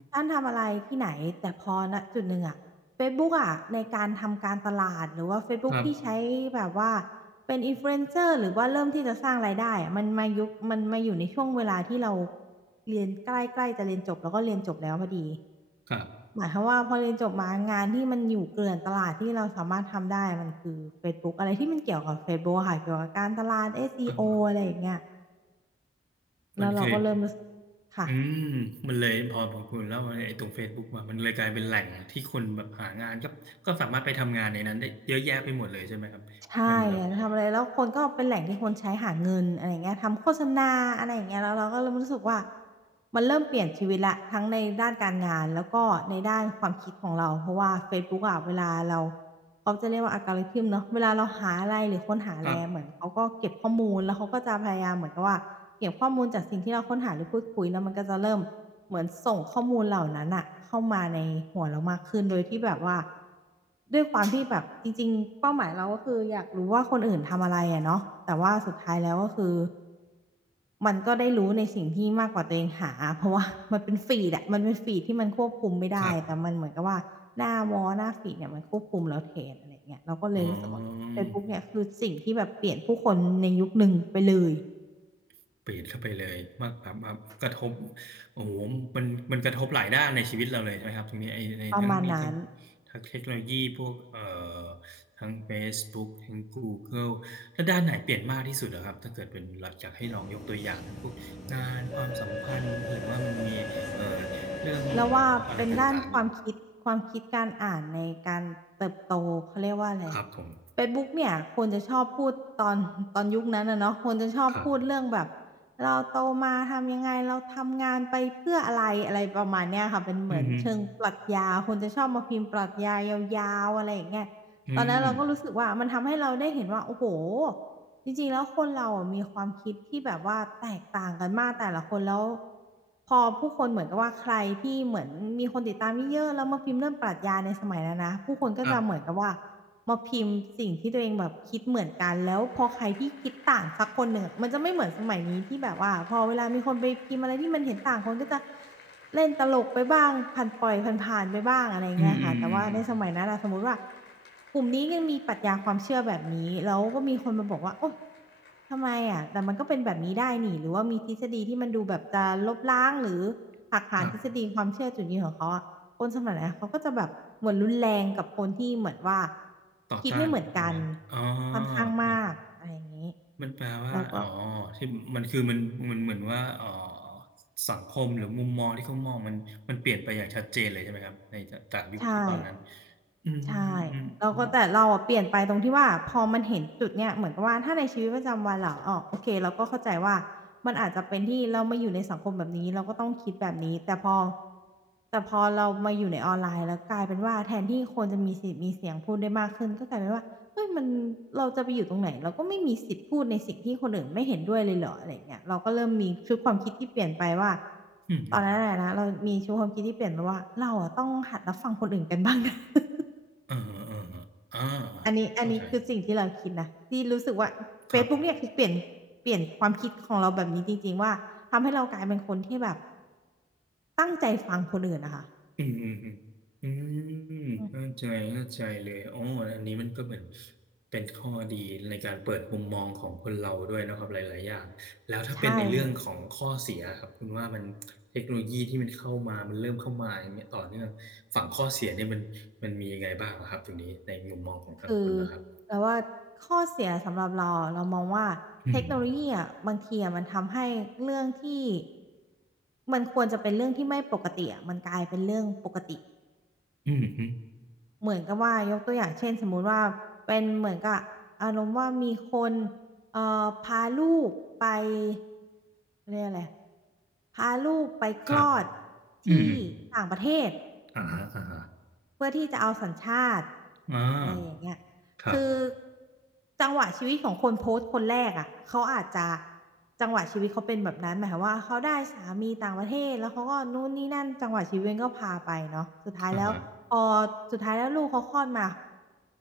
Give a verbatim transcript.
ท่านทำอะไรที่ไหน แต่พอ ณ จุดหนึ่งอะ เฟซบุ๊กอะในการทำการตลาด หรือว่าเฟซบุ๊กที่ครับ ใช้แบบว่าเป็น Influencer หรือว่าเริ่มที่จะสร้างรายได้อะ มันมายุค มันมาอยู่ในช่วงเวลาที่เราเรียน ใกล้ ๆ จะเรียนจบ แล้วก็เรียนจบแล้วพอดี ครับ หมายความว่า พอเรียนจบมางานที่มันอยู่เกลื่อนตลาดที่เราสามารถทำได้ มันคือเฟซบุ๊ก อะไรที่มันเกี่ยวกับเฟซบุ๊กอะค่ะ เกี่ยวกับการตลาด อะSEO ฮะ อะไรอย่างเงี้ย แมลั้นวเเคย ราก็เริ่มรู้สึก ค่อืะ ม มันเลย พอ พอคุณเล่ามาไอ้ตรงเฟซบุ๊กมา มันเลยกลายเป็นแหล่งที่คนแบบหางาน ก็ ก็สามารถไปทำงานในนั้นได้เยอะแยะไปหมดเลยใช่ไหมครับ? ใช่ มันแบบ ทำอะไร แล้วคนก็เป็นแหล่งที่คนใช้หาเงิน อะไรอย่างเงี้ย ทำโฆษณา อะไรอย่างเงี้ย แล้วเราก็เริ่มรู้สึกว่า มันเริ่มเปลี่ยนชีวิตแล้ว ทั้งในด้านการงาน แล้วก็ในด้านความคิดของเรา เพราะว่าเฟซบุ๊กอะเวลาเรา เขาจะเรียกว่า algorithm เนาะ เวลาเราหาอะไรหรือค้นหาอคะไรอะ เหมืรับ อนเขาก็เก็บข้อมูล แล้วเขาก็จะพยายามเหมือนกับว่า เก็บข้อมูลจากสิ่งที่เราค้นหาหรือพูดคุย แล้วมันก็จะเริ่มเหมือนส่งข้อมูลเหล่านั้นน่ะเข้ามาในหัวเรามากขึ้น โดยที่แบบว่า ด้วยความที่แบบ จริง ๆ เป้าหมายเราก็คืออยากรู้ว่าคนอื่นทำอะไรอะเนาะ แต่ว่าสุดท้ายแล้วก็คือ มันก็ได้รู้ในสิ่งที่มากกว่าตัวเองหา เพราะว่ามันเป็นฟีดอะ มันเป็นฟีดที่มันควบคุมไม่ไดค้ รับ แต่มันเหมือนกับว่า หน้าวอล หน้าฟีดเนี่ยมันควบคุมเราแทน อะไรอย่างเงี้ย เราก็เลอ๋ยรู้สึกว่า เฟซบุ๊กอ เนี่ยคือสิ่งที่แบบเปลี่ยนผู้คนในยุคหนึ่งไปเลย เปลี่ยนเข้าไปเลย มาก แบบ แบบกระทบ โอ้โฮ มัน มันกระทบหลายด้านในชีวิตเราเลยใช่ไหมครับ ตรงนี้ ไอ้ ในประมาณนทั้งมีทั้ั้ง น ทั้งเทคโนโลยีพวก เอ่อ ทั้งเฟซบุ๊ก ทั้งกูเกิล แล้วด้านไหนเปลี่ยนมากที่สุดอะครับ? ถ้าเกิดเป็น ร อยากให้ลองยกตัวอย่างพวกงาน ความสัมพันธ์ หรือว่ามันมี เอ่อ เรื่องเราว่าอะเไรตป็นด้าน่าง ๆ ความคิด ความคิดการอ่านในการเติบโต เขาเรียกว่าอะไร ครับผม เฟซบุ๊กเนี่ยคนจะชอบพูดตอน ตอนยุคนั้นอะเนาะ คนจะชอบครับ พูดเรื่องแบบ เราโตมาทำยังไง เราทำงานไปเพื่ออะไร อะไรประมาณเนี้ยค่ะ เป็นเหอมืือนอฮึ เชิงปรัชญา คนจะชอบมาพิมพ์ปรัชญายาว ๆ อะไรอย่างเงี้ย อืตอนนั้นเราก็ม รู้สึกว่า มันทำให้เราได้เห็นว่า โอ้โฮ จริง ๆ แล้วคนเราอะมีความคิดที่แบบว่าแตกต่างกันมากแต่ละคน แล้วพอผู้คนเหมือนกับว่า ใครที่เหมือนมีคนติดตามเยอะ ๆ แล้วมาพิมพ์เรื่องปรัชญาในสมัยนั้นนะ ผู้คนก็ครจัะบ เหมือนกับว่า มาพิมพ์สิ่งที่ตัวเองแบบคิดเหมือนกัน แล้วพอใครที่คิดต่างสักคนหนึ่งอะ มันจะไม่เหมือนสมัยนี้ที่แบบว่า พอเวลามีคนไปพิมพ์อะไรที่มันเห็นต่าง คนก็จะเล่นตลกไปบ้าง ผ่าน ปล่อยผ่าน ๆ ไปบ้าง อะไรอย่าองืเงี้ยค่ะ แต่ว่าในม ๆ ๆ สมัยนั้นอะ สมมุติว่า กลุ่มนี้ยังมีปรัชญาความเชื่อแบบนี้ แล้วก็มีคนมาบอกว่า โอ๊ย ทำไมอะ แต่มันก็เป็นแบบนี้ได้นี่ หรือว่ามีทฤษฎีที่มันดูแบบจะลบล้าง หรือหักหานทฤษครับ ฎีความเชื่อจุดยืนของเขาอะ คนสมัยนั้นเขาก็จะแบบเหมือนรุนแรงกับคนที่เหมือนว่า คิดต่อตไ้ม่านเหมือนกใช่ัน ไหม? อ๋อ ค่อนข้างมาก อะไรอย่างงี้ มันแปลว่า แล้วกอ๋อ ็ ที่ มันคือมัน มันเหมือนว่า เอ่อ สังคมหรือมุมมองที่เขามองมัน มันเปลี่ยนไปอย่างชัดเจนเลยใช่ไหมครับ? ใน จ จากยุใคชที่่ ตอนนั้น อืใช่ เราก็ ม ๆ ๆ ๆ แต่เราอะเปลี่ยนไปตรงที่ว่า พอมันเห็นจุดเนี้ย เหมือนกับว่า ถ้าในชีวิตประจำวันเรา อ้อ โอเค เราก็เข้าใจว่า มันอาจจะเป็นที่เรามาอยู่ในสังคมแบบนี้ เราก็ต้องคิดแบบนี้ แต่พอ แต่พอเรามาอยู่ในออนไลน์ แล้วกลายเป็นว่า แทนที่คนจะมีสิทธิ์มีเสียงพูดได้มากขึ้น ก็กลายเป็นว่า เฮ้ย มัน เราจะไปอยู่ตรงไหน เราก็ไม่มีสิทธิ์พูดในสิ่งที่คนอื่นไม่เห็นด้วยเลยเหรอ อะไรอย่างเงี้ย เราก็เริ่มมีชุดความคิดที่เปลี่ยนไปว่า อือฮตึ อนนั้นอะนะ เรามีชุดความคิดที่เปลี่ยนไปว่า เราอะต้องหัดรับฟังคนอื่นกัน บ้างนะ อะฮะ ๆ อา อันนี้ อัเขน้านี้ใจ คือสิ่งที่เราคิดนะ ที่รู้สึกว่า เฟครับ ซบุ๊กเนี่ยคือเปลี่ยน เปลี่ยนความคิดของเราแบบนี้จริง ๆ ว่า ทำให้เรากลายเป็นคนที่แบบ ตั้งใจฟังคนอื่นอะค่ะ อือ ๆ ๆ อืม อืม เข้าใจ เข้าใจเลย อ๋อ อันนี้มันก็เหมือนเป็นข้อดีในการเปิดมุมมองของคนเราด้วยเนาะครับ หลาย ๆ อย่าง แล้วถ้าใชเป็นในเรื่อง่ ของข้อเสียอะครับ คุณว่ามัน เทคโนโลยีที่มันเข้ามา มันเริ่มเข้ามา อย่างเงี้ย ต่อเนื่อง ฝั่งข้อเสียเนี่ยมัน มันมียังไงบ้างอะครับ ตรงนี้ในมุมมองของทคางือ คุณล่ะครับ? เราว่าข้อเสียสำหรับเราอะ เรามองว่าเทคโนโลอืม ยีอะบางทีอะมันทำให้เรื่องที่ มันควรจะเป็นเรื่องที่ไม่ปกติอะ มันกลายเป็นเรื่องปกติ อือฮึ เหมือนกับว่า ยกตัวอย่างเช่น สมมุติว่า เป็นเหมือนกับอารมณ์ว่า มีคน เอ่อ พาลูกไป เขาเรียกอะไร พาลูกไปคครับ ลอดอทืี่ม ต่างประเทศ อะฮะ ๆ เพื่อที่จะเอาสัญชาติ อา อะไรอย่างเงี้ย คครับ ือจังหวะชีวิตของคนโพสต์คนแรกอะ เขาอาจจะ จังหวะชีวิตเขาเป็นแบบนั้น หมายความว่า เขาได้สามีต่างประเทศ แล้วเขาก็นู่นนี่นั่น จังหวะชีวิตมันก็พาไปเนาะ สุดท้ายอแะล้ว ฮะ พอสุดท้ายแล้วลูกเขาคลอดมา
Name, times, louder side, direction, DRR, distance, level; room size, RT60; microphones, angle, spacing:
voice 1, 0.1-2.6 3.0-7.0 7.5-12.3 12.9-15.4 16.4-25.0 26.6-27.3 27.9-28.1 36.5-42.4 43.1-46.7 47.0-49.1 49.7-55.4 55.8-58.4 58.9-60.4 60.7-63.0 63.9-69.7 70.8-77.0 77.4-80.6 81.2-84.6 91.7-92.5 104.9-106.5 106.9-107.0 107.3-110.2 110.8-115.3 115.8-124.3 124.8-127.5 128.1-132.4 133.1-139.4 139.9-141.3 141.7-143.1 143.5-148.4 149.1-153.8 154.5-157.9 158.7-163.3 163.7-165.6 166.0-167.1 167.4-169.3 170.0-171.0 171.5-173.1 173.9-174.3 182.0-182.4 183.5-183.9 184.2-190.2 190.6-194.3 195.1-200.2 200.6-202.8 203.1-206.6 207.0-207.6 208.3-212.8 215.0-217.5 217.9-218.8 219.3-221.2 221.5-222.8 224.0-225.3 227.6-227.7 235.4-235.8 244.9-245.3 245.7-246.0 246.5-248.4 248.7-251.8 252.9-255.5 255.9-256.0 258.0-259.9 260.3-261.0 261.4-262.7 263.1-264.3 264.6-265.2 266.1-266.5 267.3-268.6 269.3-269.7 269.9-270.5 272.2-273.4 274.2-274.7 275.3-275.7 276.6-279.4 280.0-285.9 286.1-286.5 286.9-288.7, right 2 dB, 20° right, 10 dB, 0.7 m, -28 dB
voice 2, 24.1-24.4 26.6-27.1 28.1-36.4 36.7-37.0 52.4-52.6 76.0-76.2 80.4-81.3 85.7-92.3 92.9-106.2 110.1-110.6 114.5-114.7 120.3-120.7 124.7-125.2 138.6-138.8 152.0-152.8 164.0-164.1 169.9-170.8 171.1-172.2 173.4-177.3 177.6-182.9 183.2-184.5 208.1-208.4 213.5-214.2 214.5-215.1 215.4-215.7 217.9-218.1 225.6-226.2 226.6-230.5 230.9-237.7 238.1-245.4 248.6-249.0 256.9-257.4 268.3-268.5 269.2-269.7 270.9-271.7 273.9-274.5 275.2-275.4 286.2-286.6, right 2 dB, 60° right, 10 dB, 1.2 m, -32 dB
sound 1, 100.0-105.8, left 1 dB, ahead, 7.5 m, -36 dB
Applause / Crowd, 141.9-160.4, left 4 dB, 75° left, 4.7 m, -53 dB
29.5 x 21.5 x 5.9 m, 1.3 s
head